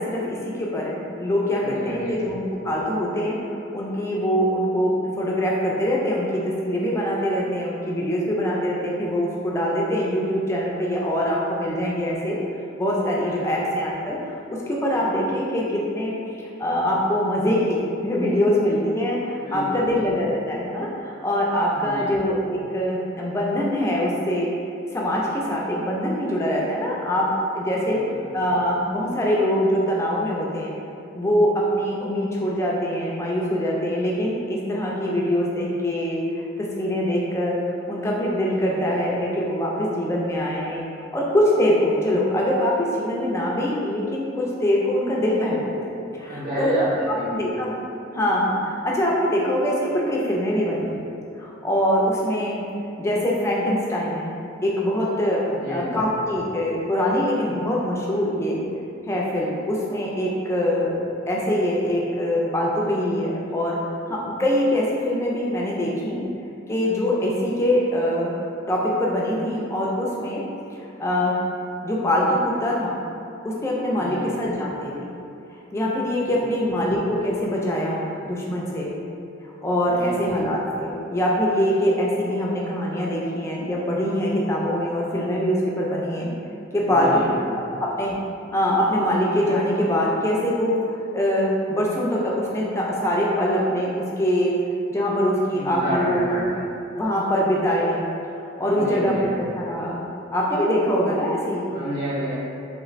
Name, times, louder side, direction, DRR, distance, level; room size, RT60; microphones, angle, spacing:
voice 1, 0.0-3.4 3.7-12.4 12.8-24.5 24.9-28.0 28.3-30.7 31.2-37.6 37.9-40.8 41.1-45.7 46.1-46.8 47.3-47.7 48.1-51.0 51.4-52.6 53.0-54.3 54.6-58.7 59.1-63.8 64.1-66.3 66.7-68.3 68.7-70.4 70.7-71.4 71.8-73.0 73.4-75.1 75.7-79.0 79.6-86.3 86.7-88.2 88.5-94.5 94.9-96.5 97.0-98.0 98.6-101.7, equal, 15° left, -4 dB, 0.3 m, -23 dB
voice 2, 1.5-2.3 13.2-13.5 19.4-20.0 21.7-22.1 27.8-28.3 46.2-47.6 55.6-56.0 73.9-74.4 80.0-80.4 86.8-87.4 95.5-96.4 98.6-99.3 101.7-102.3, equal, 40° right, -12 dB, 0.6 m, -31 dB
3.1 x 2.4 x 3.1 m, 2.6 s
head